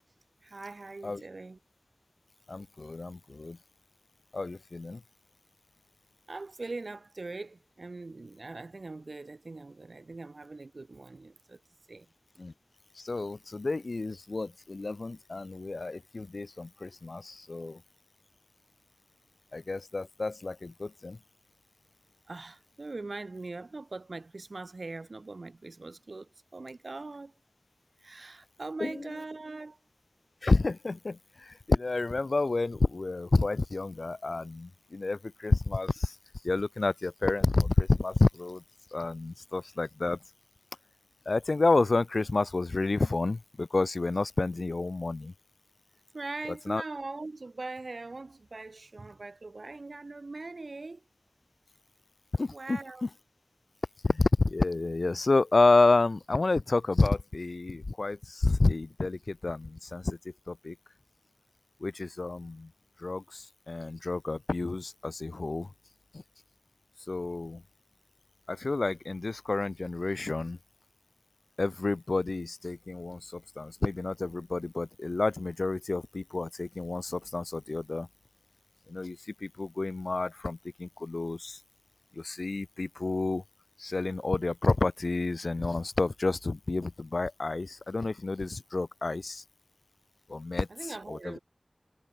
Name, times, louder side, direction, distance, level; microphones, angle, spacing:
voice 1, 0.4-1.6 6.3-11.6 11.9-12.1 22.3-27.3 28.0-29.8 46.1-51.0 52.5-53.1 90.7-91.4, right 3 dB, 80° right, 5.1 m, -41 dB
voice 2, 2.5-3.6 4.3-5.0 12.4-12.5 13.0-17.8 19.5-21.2 28.8-29.2 30.4-36.2 36.4-38.6 38.9-40.2 41.3-45.3 46.5-46.8 52.3-53.1 54.0-60.2 60.5-60.7 61.8-62.7 63.0-65.7 66.1-66.2 67.1-67.6 68.5-70.6 71.6-78.1 78.9-81.6 82.2-83.4 83.8-89.4 90.3-90.7 91.1-91.4, left 3 dB, 80° left, 1.1 m, -29 dB
wide cardioid pair, 55°, 0 cm